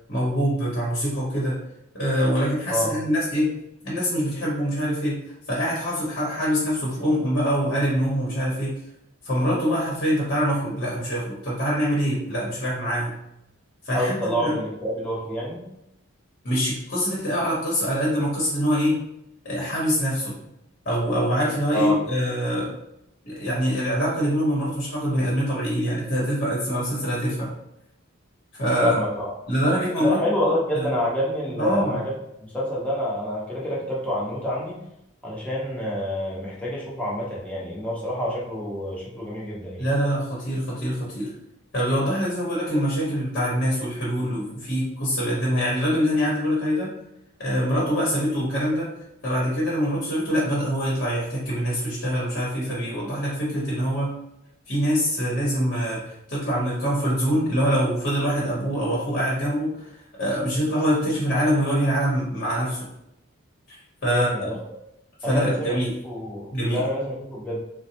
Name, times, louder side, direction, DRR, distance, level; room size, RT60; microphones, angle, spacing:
voice 1, 0.1-1.6 1.9-3.6 3.8-5.2 5.5-8.8 9.2-13.1 13.8-14.6 16.4-19.0 19.4-20.3 20.8-22.8 23.2-27.5 28.6-29.0 29.5-30.2 30.7-30.9 31.6-31.9 39.8-41.3 41.7-46.9 47.4-48.9 49.2-54.2 54.7-59.9 60.2-62.9 63.7-63.8 64.0-64.5 65.2-65.9 66.5-66.8, equal, 50° left, -5 dB, 1.1 m, -24 dB
voice 2, 13.9-15.6 21.7-22.0 28.8-29.3 30.0-32.1 32.4-34.8 35.2-39.8 64.1-64.6 65.2-65.8 66.0-67.6, equal, 5° left, -6 dB, 0.9 m, -27 dB
3.9 x 2.2 x 2.8 m, 0.82 s
head